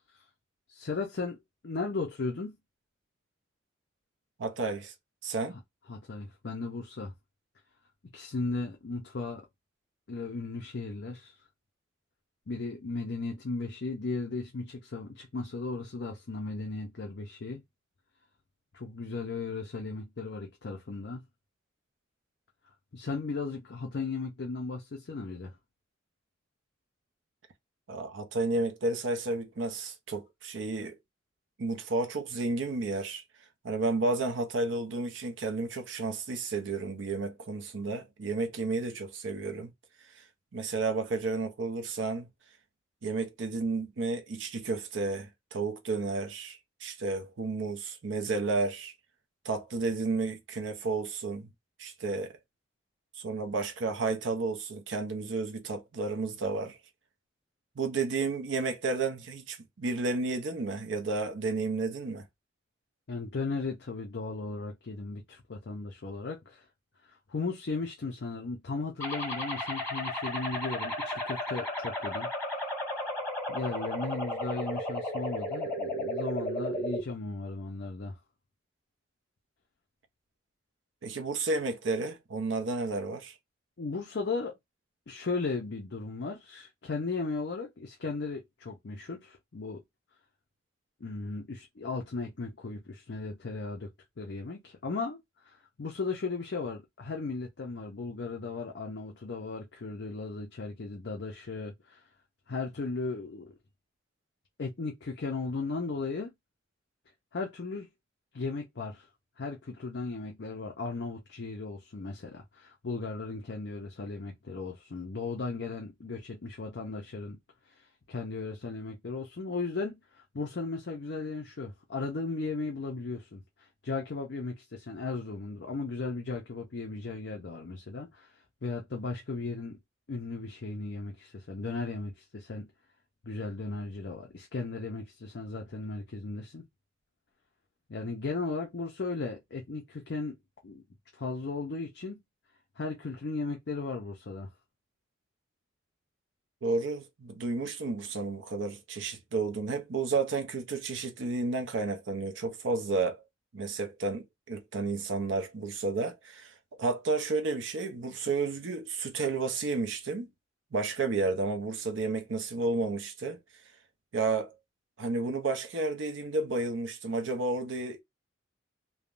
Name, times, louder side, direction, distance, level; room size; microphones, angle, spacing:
voice 1, 0.7-1.4 1.6-2.6 5.9-7.1 8.1-9.5 10.1-11.3 12.5-17.6 18.7-21.2 22.9-25.5 63.1-66.6 67.1-72.3 73.5-78.2 83.8-84.5 85.1-89.8 91.0-93.9 94.2-95.2 95.4-102.0 102.5-103.5 104.6-106.3 107.3-107.9 108.3-109.1 109.4-117.4 117.8-128.3 128.6-129.8 130.1-132.7 133.2-136.6 137.9-140.4 140.6-140.8 141.1-142.2 142.8-144.5, left 3 dB, 60° left, 0.5 m, -36 dB
voice 2, 4.4-4.9 5.2-5.5 27.9-31.0 31.6-33.2 33.6-39.7 40.1-40.2 40.5-42.3 43.0-48.9 49.4-51.5 51.8-52.3 53.2-56.8 57.8-62.3 81.0-83.3 146.6-153.2 153.5-160.3 160.7-163.4 164.1-164.5 165.0-168.0, right 3 dB, 80° right, 0.6 m, -32 dB
sound 1, 69.0-77.0, left 1 dB, 15° left, 1.7 m, -34 dB
3.4 x 2.1 x 2.4 m
head